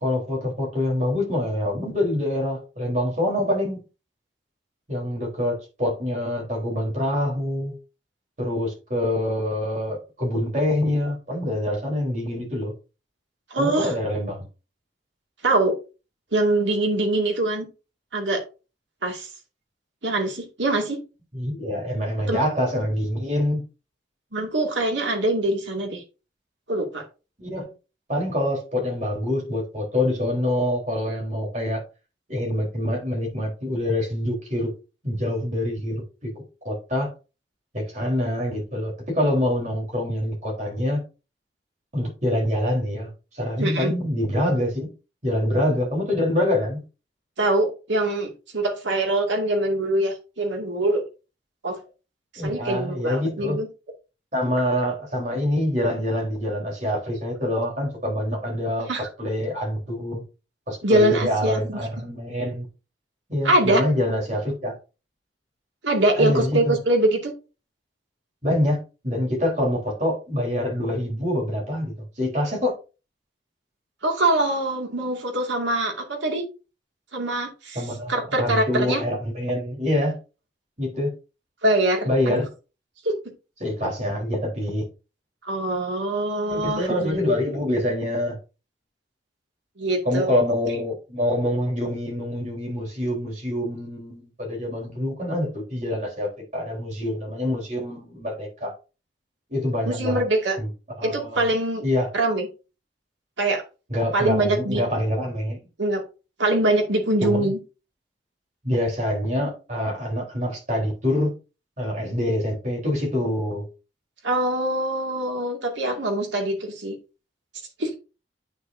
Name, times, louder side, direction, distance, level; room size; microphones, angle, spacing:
voice 1, 0.0-3.8 4.9-7.7 8.4-12.7 13.6-14.4 21.3-23.6 27.4-27.7 28.1-31.8 32.3-34.7 35.0-36.3 36.6-37.1 37.7-41.0 41.9-44.9 45.2-46.8 52.4-53.6 54.3-60.2 60.7-62.6 63.3-64.8 66.2-66.8 68.4-68.8 69.0-72.7 77.8-80.1 80.8-81.1 82.0-82.5 83.6-84.8 86.5-88.4 90.0-98.7 99.5-100.2 100.6-100.7 101.0-101.4 101.8-102.1 103.9-105.6 107.2-107.5 108.6-111.3 111.8-113.7, left 1 dB, 40° right, 4.0 m, -25 dB
voice 2, 13.5-13.9 15.4-15.7 16.3-17.7 18.1-18.4 19.0-19.3 20.0-21.0 22.3-22.5 24.3-26.0 26.7-27.0 43.6-43.9 47.4-51.0 51.6-51.8 52.4-53.7 58.9-59.1 60.8-61.8 63.4-63.8 65.8-67.3 74.0-76.4 77.1-79.0 81.6-82.4 83.0-83.2 85.4-87.2 89.8-90.3 99.9-100.6 101.0-101.8 102.1-102.5 103.4-103.6 104.1-104.8 105.8-106.0 106.4-107.6 114.2-117.0 117.8-117.9, right 1 dB, 85° right, 2.3 m, -23 dB
9.3 x 6.4 x 2.7 m
head